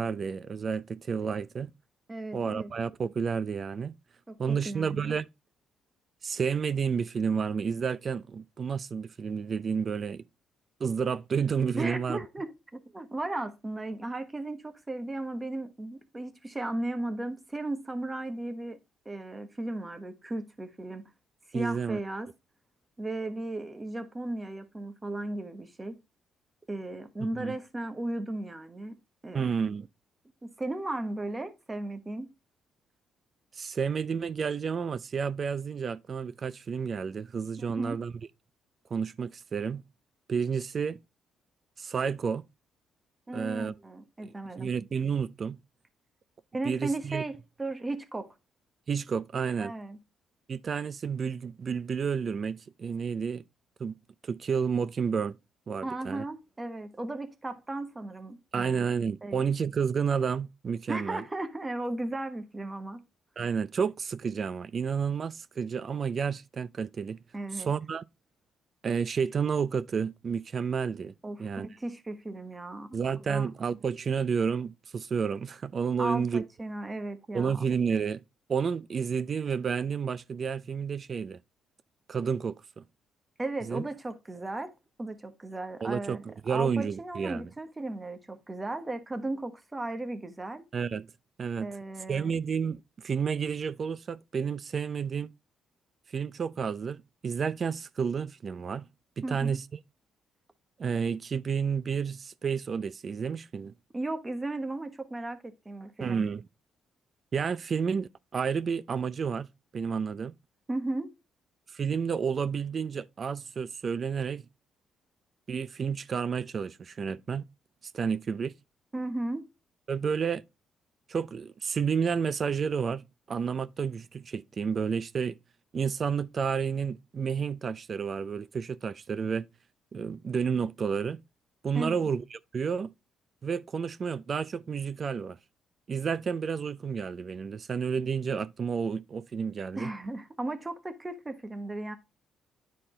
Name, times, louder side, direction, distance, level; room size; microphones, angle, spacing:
voice 1, 0.0-1.7 2.3-3.9 4.4-5.3 6.2-10.2 10.8-12.2 21.5-22.0 27.4-27.6 29.3-29.9 33.5-38.1 38.9-39.8 40.3-41.0 41.8-42.4 43.3-43.7 44.2-45.6 46.6-47.2 48.9-49.7 50.5-53.4 53.8-53.9 54.2-55.4 55.7-56.2 58.5-61.2 63.4-67.2 67.5-68.0 68.8-71.1 71.4-71.7 72.9-76.5 77.3-78.2 78.5-81.4 82.1-82.8 83.6-83.8 85.8-87.5 90.7-91.1 91.4-91.7 92.1-95.3 96.1-98.9 99.2-99.6 100.8-103.7 106.0-106.4 107.3-109.5 109.7-110.3 111.7-114.5 115.5-117.5 117.9-118.5 119.9-120.4 121.1-125.4 125.7-129.5 129.9-131.2 131.6-132.9 133.4-135.4 135.9-139.9, right 6 dB, 45° right, 0.5 m, -30 dB
voice 2, 2.1-2.7 4.3-5.1 11.7-18.8 19.0-21.1 21.5-22.3 23.0-26.0 26.7-29.0 29.2-29.5 30.4-32.3 37.8-38.0 43.3-44.7 46.5-48.3 49.6-50.0 55.8-58.9 59.2-59.4 60.9-63.0 67.3-67.7 71.2-73.0 73.3-73.5 76.0-77.6 83.4-84.7 85.0-86.2 86.5-90.6 91.6-92.3 99.2-99.6 103.9-106.3 110.7-111.1 118.9-119.4 131.7-132.1 139.8-142.0, right 2 dB, 20° right, 1.2 m, -36 dB
10.0 x 4.2 x 3.7 m
cardioid pair, 90°, 0 cm